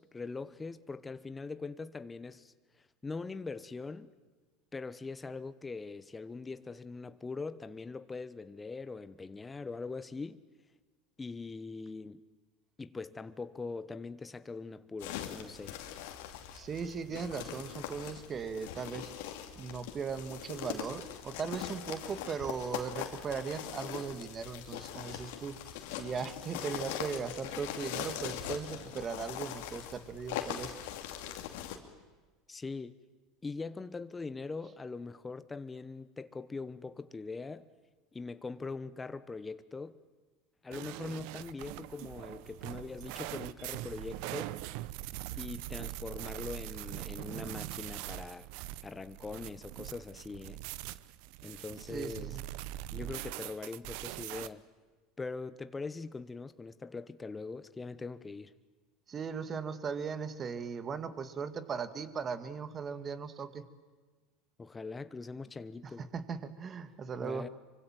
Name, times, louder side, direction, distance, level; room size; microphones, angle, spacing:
voice 1, 0.0-4.1 4.7-10.4 11.2-12.2 12.8-15.7 32.5-32.9 33.4-37.7 38.1-40.0 40.6-44.6 45.4-48.5 48.8-50.6 51.4-52.4 52.9-54.6 55.2-58.5 64.6-66.0 67.2-67.5, left 4 dB, 20° left, 1.0 m, -42 dB
sound 1, 15.0-31.8, left 10 dB, 65° left, 2.6 m, -41 dB
voice 2, 16.5-19.1 19.6-25.6 25.9-30.8 51.9-52.4 59.1-63.6 65.8-67.4, right 6 dB, 35° right, 2.0 m, -38 dB
sound 2, 40.7-54.5, right 16 dB, 60° right, 0.8 m, -42 dB
26.0 x 24.5 x 7.6 m
hypercardioid pair, 80°, 0 cm